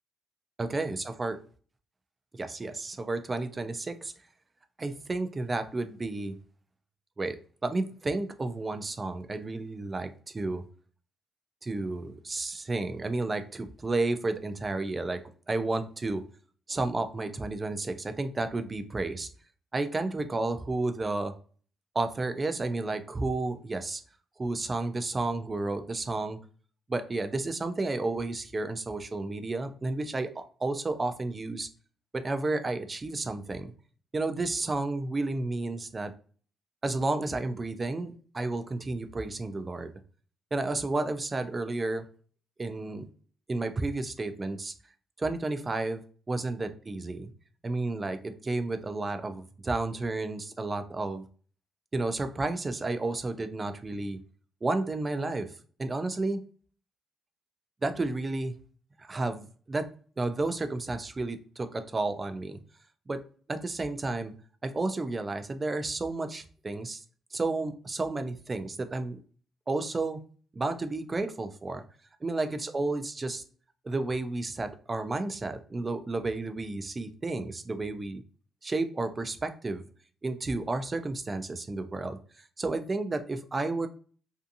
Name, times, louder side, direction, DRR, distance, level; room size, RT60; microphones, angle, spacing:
voice 1, 0.6-1.4 2.3-4.1 4.8-6.4 7.2-7.4 7.6-10.6 11.6-15.2 15.5-16.2 16.7-19.3 19.7-21.3 22.0-24.0 24.4-26.4 26.9-31.7 32.1-33.7 34.1-36.1 36.8-39.9 40.5-42.0 42.6-43.1 43.5-44.7 45.2-46.0 46.3-47.3 47.6-51.3 51.9-54.2 54.6-55.5 55.8-56.4 57.8-58.5 59.0-59.8 60.2-62.6 63.1-63.2 63.5-64.3 64.6-67.0 67.3-69.2 69.7-70.2 70.5-71.8 72.2-73.4 73.8-78.2 78.6-79.8 80.2-83.9, right 2 dB, 25° right, 9 dB, 0.4 m, -31 dB
2.7 x 2.5 x 2.4 m, 0.43 s
cardioid pair, 90°, 0 cm